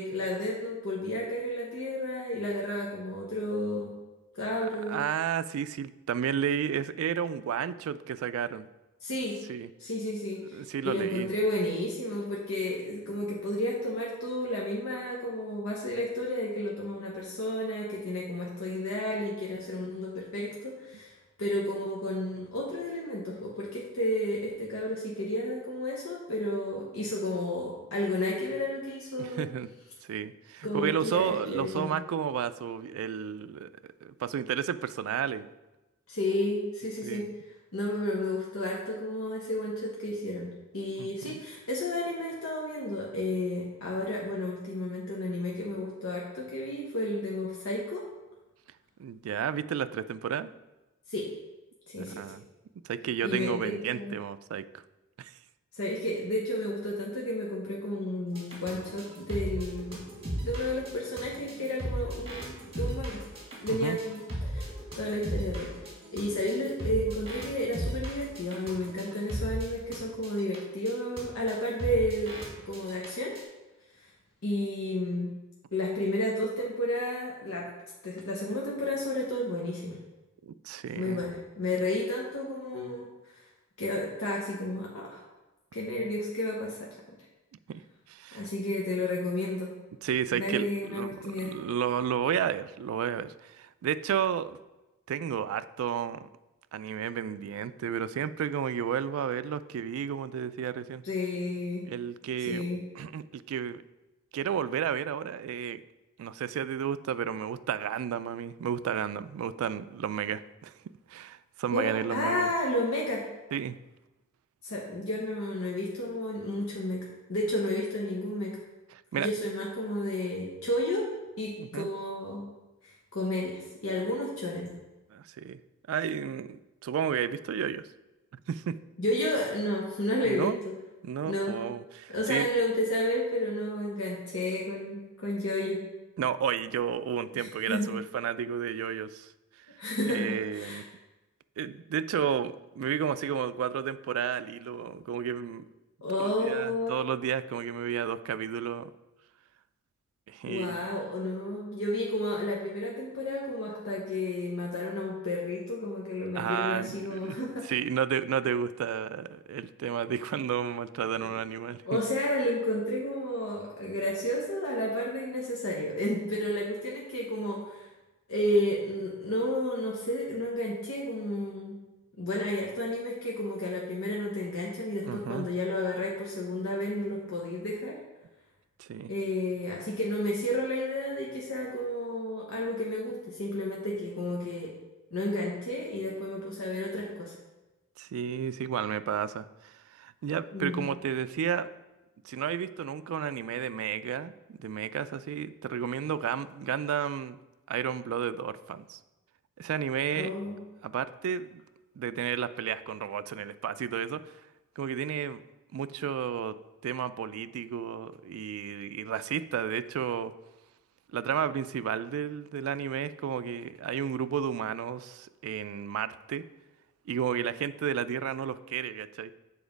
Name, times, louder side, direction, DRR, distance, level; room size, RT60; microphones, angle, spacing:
voice 1, 0.0-4.0 4.3-5.0 9.0-9.4 9.8-29.5 30.6-31.9 36.1-37.3 37.7-48.1 51.1-51.3 51.9-52.2 53.2-54.1 55.7-60.0 60.4-63.2 63.6-64.7 65.0-73.3 74.4-75.3 75.7-77.7 78.0-80.0 80.9-83.4 83.8-85.2 85.7-86.9 88.3-89.7 90.3-91.5 101.0-101.9 102.4-102.8 111.7-113.2 114.6-117.0 117.3-118.5 119.2-121.1 121.4-122.4 122.8-124.7 129.0-130.5 131.3-131.6 132.1-135.8 137.3-137.9 139.8-140.8 146.0-146.9 150.5-157.6 161.1-161.4 161.8-167.9 168.3-171.7 172.2-178.0 179.1-184.7 185.1-187.3 190.5-190.9 200.1-200.6, left 1 dB, 85° left, -2 dB, 1.0 m, -32 dB
voice 2, 4.6-8.7 9.5-9.7 10.5-11.3 19.8-19.9 29.2-29.7 30.0-33.7 34.0-35.5 37.0-37.3 41.0-41.4 49.0-50.5 52.0-52.4 52.8-54.7 55.2-55.3 63.7-64.0 80.4-81.2 87.7-87.8 88.1-88.5 90.0-94.5 95.1-96.3 96.7-101.0 101.9-102.7 103.0-103.8 104.3-105.8 106.2-110.7 111.1-112.5 113.5-113.8 118.9-119.3 121.6-121.9 125.1-125.6 125.9-127.9 128.5-128.8 130.3-130.6 131.0-132.5 136.2-139.3 140.1-140.9 141.6-145.7 146.2-148.9 150.3-150.8 156.3-157.4 157.7-161.8 175.0-175.5 178.8-179.1 188.0-191.7 192.2-197.4 197.7-199.0 199.6-200.3 200.8-201.6 202.0-204.3 204.8-205.4 205.7-206.6 206.8-210.3 211.1-216.4 217.1-219.3, right 8 dB, 85° right, 15 dB, 0.3 m, -32 dB
sound 1, 58.3-70.0 70.2-70.6 70.9-71.0 71.2-71.3 71.5-71.6 71.8-72.5 72.7-73.1 73.4-73.5, equal, 30° right, 2.0 m, -36 dB
7.1 x 4.2 x 5.1 m, 1.1 s
head